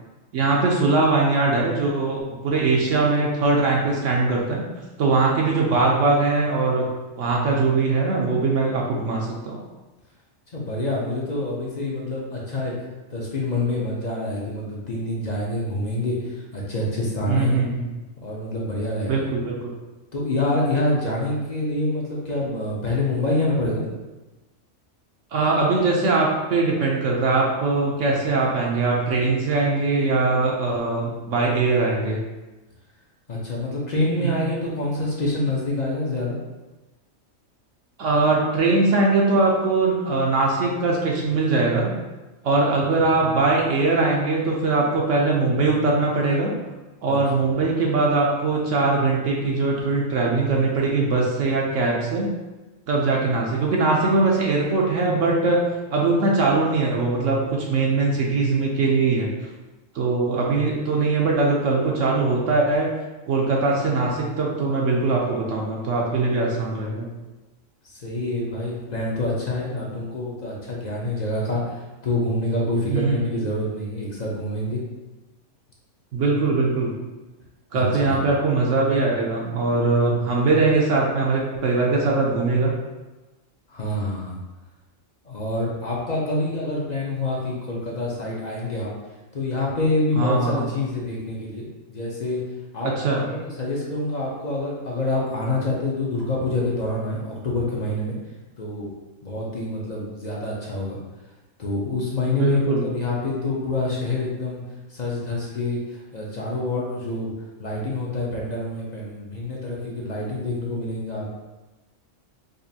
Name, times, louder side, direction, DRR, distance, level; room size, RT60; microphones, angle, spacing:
voice 1, 0.3-4.7 5.0-6.8 7.2-9.6 17.3-17.8 19.1-19.7 25.3-32.2 34.2-34.4 38.0-41.9 42.4-46.5 47.0-52.3 52.9-55.6 55.9-59.3 59.9-62.9 63.3-67.1 72.9-73.2 76.1-76.9 77.7-82.7 90.1-90.6 93.0-93.2 102.3-102.8, right 3 dB, 70° right, -2 dB, 1.0 m, -21 dB
voice 2, 10.5-12.7 13.1-17.6 18.2-19.3 20.1-23.8 33.3-36.4 47.1-47.2 67.8-74.8 77.7-78.2 83.7-84.4 85.2-88.9 89.3-92.4 92.7-98.1 98.6-98.9 99.2-101.0 101.6-104.6 104.9-107.3 107.6-111.4, left 2 dB, 45° left, -4 dB, 0.6 m, -26 dB
5.1 x 2.4 x 2.7 m, 1.1 s
omnidirectional pair, 1.4 m